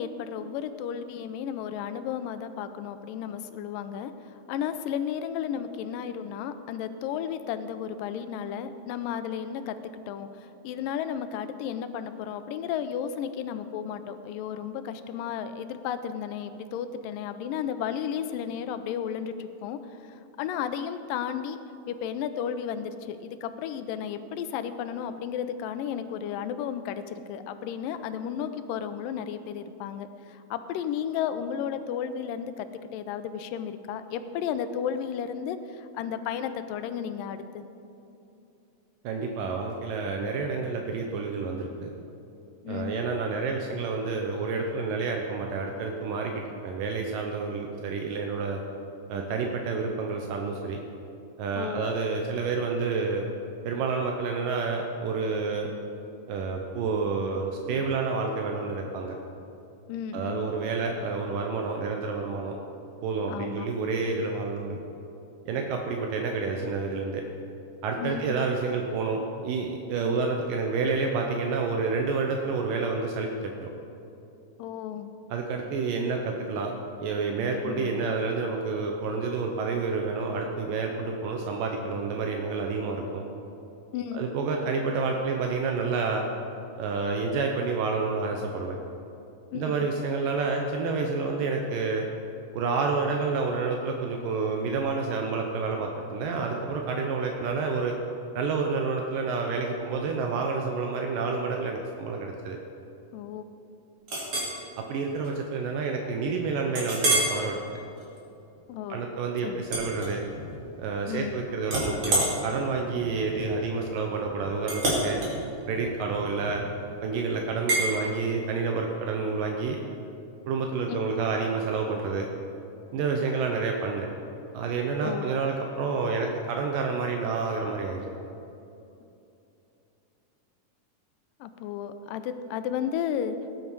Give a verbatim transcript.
ஏற்படுற ஒவ்வொரு தோல்வியுமே நம்ம ஒரு அனுபவமாக தான் பார்க்கணும் அப்படின்னு நம்ம சொல்லுவாங்க. ஆனால் சில நேரங்களில் நமக்கு என்ன ஆயிரும்னா, அந்த தோல்வி தந்த ஒரு வழியினால் நம்ம அதில் என்ன கற்றுக்கிட்டோம், இதனால் நமக்கு அடுத்து என்ன பண்ண போகிறோம் அப்படிங்கிற யோசனைக்கே நம்ம போக மாட்டோம். ஐயோ ரொம்ப கஷ்டமாக எதிர்பார்த்துருந்தனே, இப்படி தோத்துட்டனே அப்படின்னு அந்த வழியிலே சில நேரம் அப்படியே உழண்டுட்ருப்போம். ஆனால் அதையும் தாண்டி இப்போ என்ன தோல்வி வந்துருச்சு, இதுக்கப்புறம் இதை நான் எப்படி சரி பண்ணணும் அப்படிங்கிறதுக்கான எனக்கு ஒரு அனுபவம் கிடச்சிருக்கு அப்படின்னு அதை முன்னோக்கி போகிறவங்களும் நிறைய பேர் இருப்பாங்க. அப்படி நீங்கள் உங்களோட தோல்வியிலேருந்து கற்றுக்கிட்ட ஏதாவது விஷயம் இருக்கா? எப்படி அந்த தோல்வியிலேருந்து அந்த பயணத்தை தொடங்குனீங்க அடுத்து? கண்டிப்பா. வாழ்க்கையில நெறைய இடங்கள்ல பெரிய தோல்விகள் வந்திருக்கு. அ ம். ஏன்னா நான் நெறைய விஷயங்கள வந்து ஒரு இடத்துல நிலையா இருக்க மாட்டேன். அடுத்தடுத்து மாறிக்கிட்டு இருப்பேன். வேலை சார்ந்தவர்களும் சரி, இல்ல என்னோட அ தனிப்பட்ட விருப்பங்கள் சார்ந்தும் சரி. அ ஓ! அதாவது சில பேர் வந்து பெரும்பாலான மக்கள் என்னன்னா, ஒரு அ இப்போ ஸ்டேபிளான வாழ்க்கை வேணும்னு நினைப்பாங்க. ம். அதாவது ஒரு வேலை, அ ஒரு வருமானம், நிரந்தர வருமானம் போதும் அப்படின்னு ஆமா. சொல்லி ஒரே இதில வாழணும்னு. எனக்கு அப்படிப்பட்ட எண்ணம் கிடையாது சின்ன வயதிலேருந்தே. அடுத்தடுத்து ம். ஏதாவது விஷயங்கள் போணும். இ அ உதாரணத்துக்கு எனக்கு வேலையிலே பார்த்தீங்கன்னா, ஒரு ரெண்டு வருடத்தில ஒரு வேலை வந்து சலிப்பு தட்டிரும். ஓ! அதுக்கடுத்து என்ன கத்துக்கலாம்? எ மேற்கொண்டு என்ன அதுலேருந்து நமக்கு குறைஞ்சது ஒரு பதவி உயர்வு வேணும். அடுத்து மேற்கொண்டு போணும், சம்பாதிக்கணும். இந்த மாரி எண்ணங்கள் அதிகமா இருக்கும். அது ம். போக தனிப்பட்ட வாழ்க்கையிலயும் பார்த்தீங்கன்னா, நல்லா அ என்ஜாய் பண்ணி வாழணும்னு ஆசைப்படுவேன். இந்த மாரி ம். விஷயங்கள்னால சின்ன வயசுல வந்து எனக்கு ஒரு ஆறு வருடங்கள் நான் ஒரு இடத்துல கொஞ்சம் கொ மிதமான சம்பளத்தில வேலை பார்த்துட்டு இருந்தேன். அதுக்கப்புறம் கடின உழைப்பினால ஒரு நல்ல ஒரு நிறுவனத்தில நான் வேலைக்கு போம்போது, நான் வாங்கின சம்பளம் மாரி நாலு மடங்குல எனக்கு சம்பளம் கிடைச்சது. ஓ! அப்படி இருக்கிற பட்சத்தில என்னன்னா, எனக்கு நிதி மேலாண்மையில வந்து எனக்கு கவனம் இருக்கு. ஓ! பணத்த வந்து சரி. எப்படி செலவிடுறது? அ சேர்த்து ம். வைக்கிறது எவ்வளோ முக்கியம்? கடன் வாங்கி எதையும் அதிகமா செலவு பண்ணக்கூடாது. உதாரணத்துக்கு கிரெடிட் கார்டோ, இல்ல வங்கிகள்ல கடன்கள் வாங்கி, தனிநபர் கடன் வாங்கி, குடும்பத்தில ம். இருக்கிறவங்களுக்காக அதிகமா செலவு பண்றது. இந்த விஷயங்கள்லாம் நெறைய பண்ணேன். அது என்னன்னா, ஓ! கொஞ்ச நாளுக்கு அப்புறம் எனக்கு கடன்காரன் மாரி நான் ஆகுற மாரி ஆயிருச்சு. அப்போ அது அது வந்து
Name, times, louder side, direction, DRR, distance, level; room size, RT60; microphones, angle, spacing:
voice 1, 0.0-4.1 4.5-9.8 10.1-10.3 10.6-19.8 20.4-21.6 21.9-37.6 42.6-42.9 51.6-51.9 59.9-60.5 63.3-63.7 68.0-68.3 74.6-75.1 77.6-78.0 83.9-84.3 89.5-89.6 103.1-103.4 108.7-109.1 109.4-109.6 111.1-111.4 120.9-121.0 125.0-125.3 131.4-133.4, left 8 dB, 85° left, 11 dB, 2.3 m, -33 dB
voice 2, 39.0-41.9 42.7-48.6 49.1-50.8 51.4-53.3 53.6-55.7 56.3-59.2 60.1-62.6 63.0-64.8 65.5-67.2 67.8-73.3 73.6-73.7 75.3-76.7 77.0-83.2 84.1-86.3 86.8-88.8 89.5-92.1 92.5-97.9 98.4-102.6 104.8-107.6 108.9-110.2 110.8-115.2 115.7-116.6 117.0-119.8 120.5-122.3 122.9-124.1 124.5-128.0, right 4 dB, 80° right, 2 dB, 2.5 m, -29 dB
Chink clink, 104.1-104.6 105.1-105.3 105.7-105.8 106.7-107.4 107.9-108.2 109.6-110.6 110.9-111.3 111.6-116.8 117.7-117.9, right 1 dB, 40° right, 3.3 m, -29 dB
18.0 x 9.4 x 4.7 m, 2.8 s
omnidirectional pair, 4.0 m